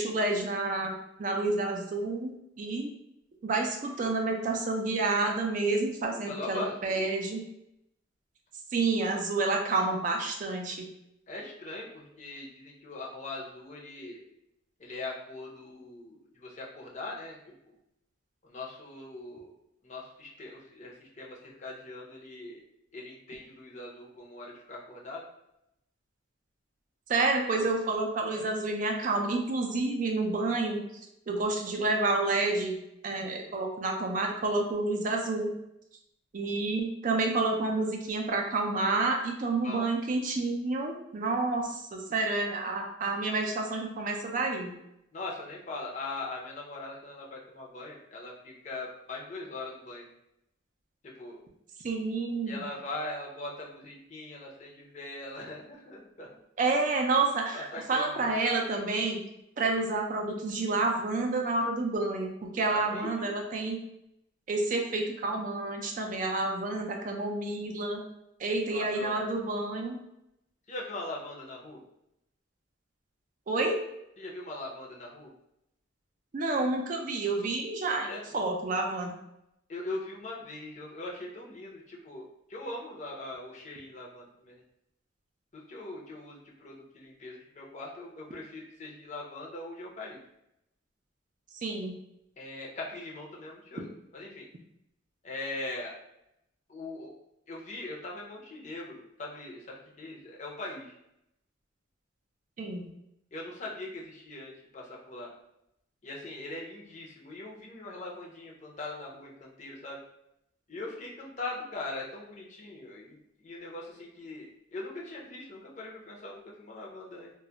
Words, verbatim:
o L E D na, na luz azul e vai escutando a meditação guiada mesmo, fazendo o que ela pede. Sim, a azul ela calma bastante. É estranho porque dizem que o, a- o azul ele, ele é a cor do, de você acordar, né? Tipo, o nosso, o nosso sistema, o si- eh, sistema circadiano ele, ele entende luz azul como hora de ficar acordado. Sério, pois eu coloco a luz azul e me acalma. Inclusive, no banho, eu gosto de levar o L E D, é, coloco na tomada e coloco luz azul. E também coloco uma musiquinha para acalmar e tomo um banho quentinho. Nossa, sério, é- a, a minha meditação já começa daí. Nossa, nem fala. A, a minha namorada, quando ela vai tomar banho, ela fica mais duas horas no banho. Tipo, e Sim. ela vai, ela bota a musiquinha, ela acende vela, É, nossa, passa fala para creme. ela também para ela usar produtos de lavanda na hora do banho, porque a lavanda Sabia? ela tem esse efeito calmante também, a lavanda, a camomila. Eita, e Nossa, aí na hora do banho, você já viu uma lavanda na rua? oi? Você já viu uma lavanda na rua? Não, nunca vi. Eu vi já em Sério? foto lavanda. Eu, eu vi uma vez, eu, eu achei tão lindo, tipo, que eu amo la- a- o cheirinho de lavanda também, né? Tudo que eu, que eu uso de produto de limpeza aqui no meu quarto, eu, eu prefiro que seja de lavanda ou de eucalipto. Sim. É, capim-limão também é muito cheiroso. Mas enfim, é, o, eu vi, eu tava em Montenegro, sabe, sabe o que que é isso? É o país. Sim. Eu não sabia que existia antes de passar por lá. E assim, ele é lindíssimo. E eu vi umas lavandinhas plantadas na rua em canteiro, sabe? E eu fiquei encantado, cara. É tão bonitinho. E, e um negócio assim que eu nunca tinha visto, nunca parei pra pensar, nunca vi uma lavanda antes.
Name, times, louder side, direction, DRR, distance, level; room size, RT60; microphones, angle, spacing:
voice 1, 0.0-2.3 2.6-2.9 3.4-7.4 8.7-10.9 27.1-30.8 31.3-32.8 33.0-35.5 36.3-44.7 51.8-52.6 56.6-59.2 59.6-63.8 64.5-68.0 68.4-70.0 73.5-73.8 76.3-79.1 91.6-91.9 102.6-102.9, right 3 dB, 40° right, 2 dB, 0.3 m, -29 dB
voice 2, 6.2-7.1 11.3-14.2 14.8-17.4 17.7-17.8 18.4-19.5 19.8-22.6 22.9-25.2 28.3-28.5 39.6-39.9 45.1-50.1 51.0-51.4 52.5-56.3 57.5-58.3 62.7-63.4 68.7-69.2 70.7-71.8 74.2-75.3 77.9-78.3 79.7-84.6 85.5-90.2 92.4-93.9 94.1-94.5 95.2-95.9 96.7-97.1 97.5-100.9 103.3-105.3 106.0-110.0 110.7-117.3, left 2 dB, 35° left, -2 dB, 0.5 m, -41 dB
2.2 x 2.1 x 3.8 m, 0.82 s
head